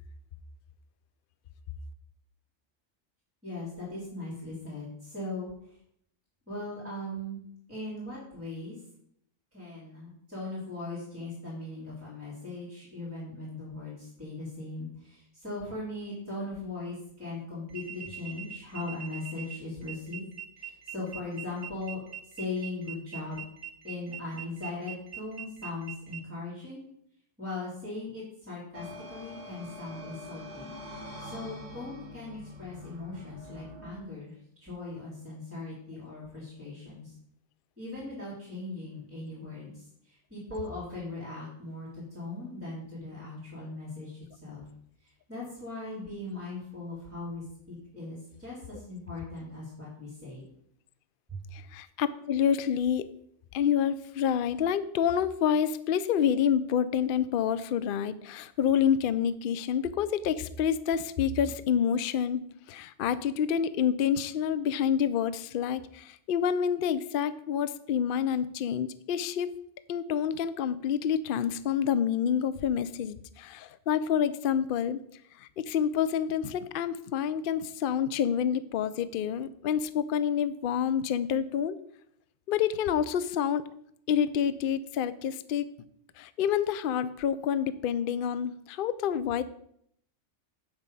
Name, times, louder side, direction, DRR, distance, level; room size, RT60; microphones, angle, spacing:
voice 1, 3.4-5.8 6.5-7.4 7.7-8.8 9.5-20.2 20.6-23.4 23.8-26.8 27.4-30.7 31.2-37.1 37.8-44.6 45.0-50.4 51.3-51.4, left 2 dB, 10° right, -7 dB, 3.3 m, -39 dB
sound 1, 17.7-26.2, right 9 dB, 70° right, 1.4 m, -42 dB
sound 2, 28.7-34.0, left 1 dB, 25° right, 2.0 m, -44 dB
voice 2, 51.5-53.1 53.5-69.5 69.9-75.0 75.4-81.8 82.5-83.6 84.1-85.7 86.2-89.4, left 8 dB, 65° left, 14 dB, 0.5 m, -28 dB
8.2 x 6.2 x 5.4 m, 0.71 s
omnidirectional pair, 1.4 m